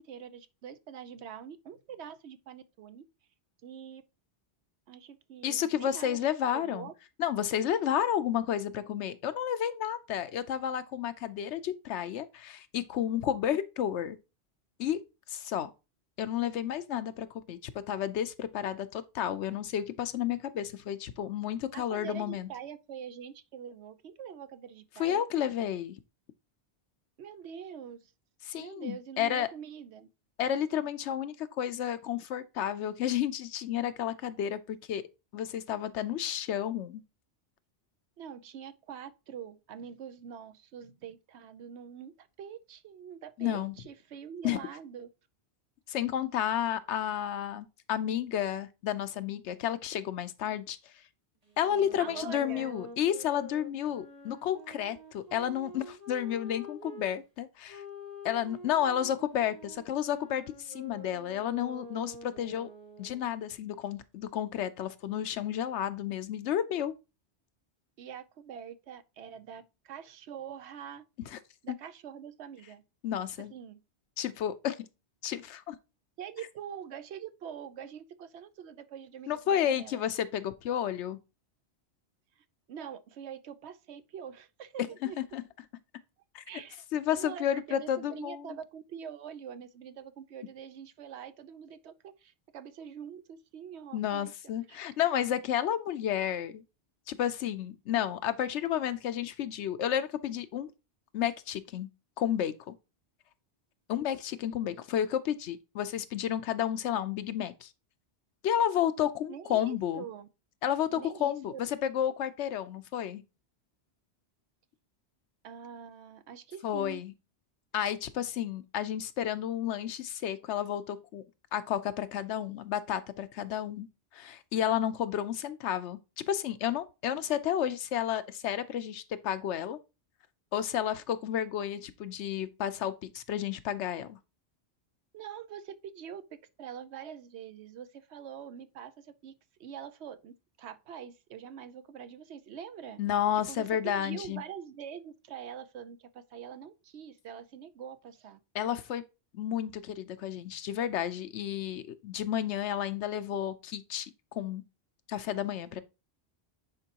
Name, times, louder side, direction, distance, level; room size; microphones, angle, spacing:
voice 1, 0.0-3.1 3.6-4.0 4.9-6.3 6.5-6.9 21.7-25.3 27.2-28.1 28.5-30.1 38.2-45.1 52.0-52.8 68.0-71.0 71.6-72.8 73.4-73.8 76.2-80.0 82.4-85.2 86.5-86.8 87.2-94.3 94.7-94.8 109.3-110.3 110.9-111.6 115.4-117.0 135.1-143.0 143.5-148.4, right 8 dB, 80° right, 0.9 m, -44 dB
voice 2, 5.4-6.9 7.2-14.2 14.8-15.0 15.3-15.7 16.2-22.5 25.0-26.0 28.5-29.5 30.4-35.0 35.3-37.0 43.4-43.7 44.4-44.6 45.9-50.8 51.6-57.8 58.2-62.7 63.0-66.9 71.3-71.4 73.0-73.5 74.2-74.9 75.2-75.8 79.3-81.2 85.2-85.4 86.3-86.4 86.9-88.6 93.9-96.6 97.1-100.7 101.1-101.9 102.2-102.7 103.9-107.7 108.4-110.0 110.6-113.2 116.6-117.1 117.7-121.2 121.5-123.9 124.1-126.0 126.3-129.8 130.5-134.2 143.0-144.4 148.5-149.0 149.3-154.6 155.1-155.8, left 10 dB, 90° left, 0.9 m, -31 dB
sound 1, 51.5-57.1 57.7-63.3, left 1 dB, 35° right, 1.7 m, -47 dB
9.0 x 4.5 x 2.9 m
omnidirectional pair, 1.1 m